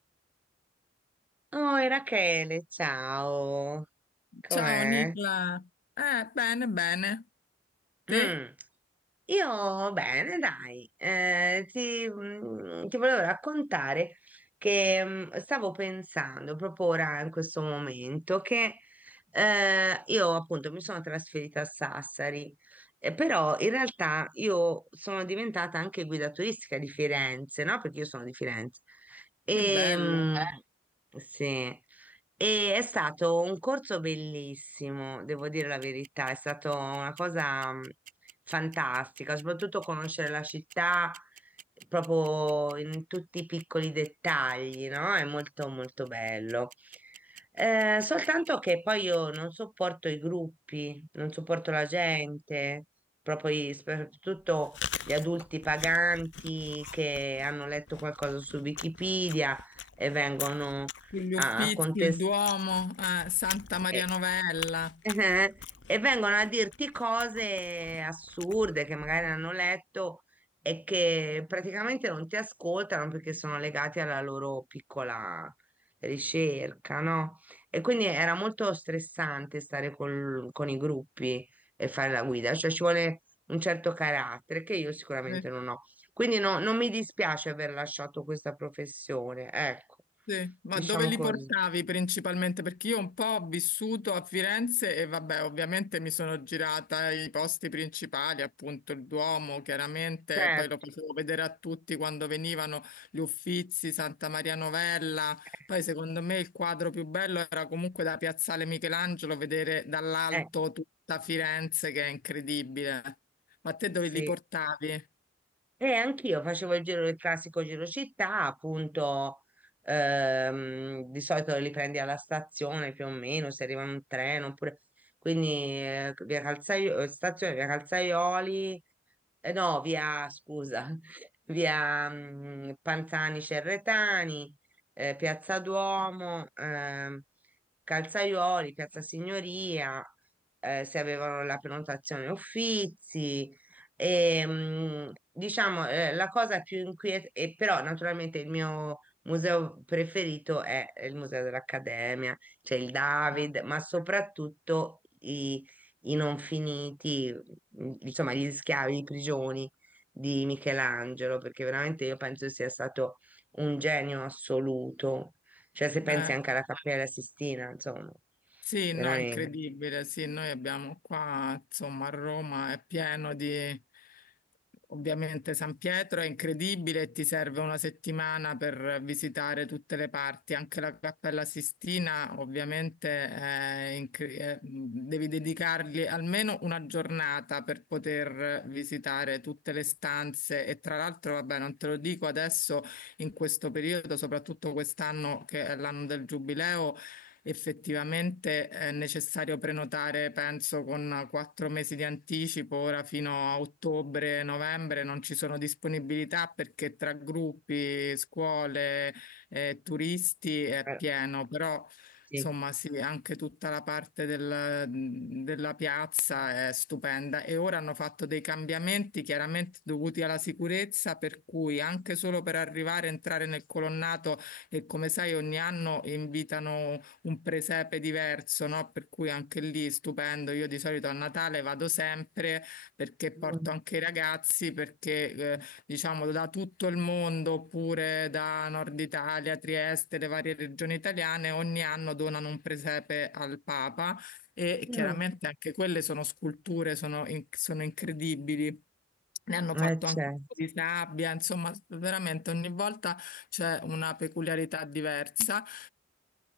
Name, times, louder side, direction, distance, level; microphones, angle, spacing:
voice 1, 1.5-3.9 4.4-5.2 8.1-8.5 9.3-28.7 29.0-30.6 31.1-37.9 38.5-41.2 41.9-52.8 53.3-54.8 55.1-60.9 61.4-62.2 63.9-64.0 65.0-65.6 65.9-70.2 70.6-75.5 76.0-81.4 81.8-83.2 83.5-85.8 86.2-89.8 90.7-91.5 100.4-100.6 110.3-110.5 114.1-114.3 115.8-119.4 119.9-124.8 125.2-128.8 129.4-134.5 135.0-137.2 137.9-140.1 140.6-155.0 155.2-155.7 156.0-159.7 160.2-163.1 163.6-165.3 165.8-168.1 168.6-168.7 169.0-169.5 210.9-211.0 212.3-212.5 233.5-233.7 244.9-245.2 249.7-250.4, right 1 dB, 10° right, 0.6 m, -31 dB
voice 2, 4.3-5.7 6.0-7.2 8.1-8.4 29.5-30.3 61.1-65.0 85.3-85.5 90.3-113.1 113.6-115.0 153.3-153.5 166.0-166.3 168.7-174.2 174.9-248.8 249.5-250.2 250.6-255.9, left 6 dB, 50° left, 0.5 m, -32 dB
sound 1, 35.4-49.4, right 10 dB, 45° right, 1.0 m, -49 dB
Chewing mastication, 54.4-69.5, left 9 dB, 80° left, 1.2 m, -43 dB
head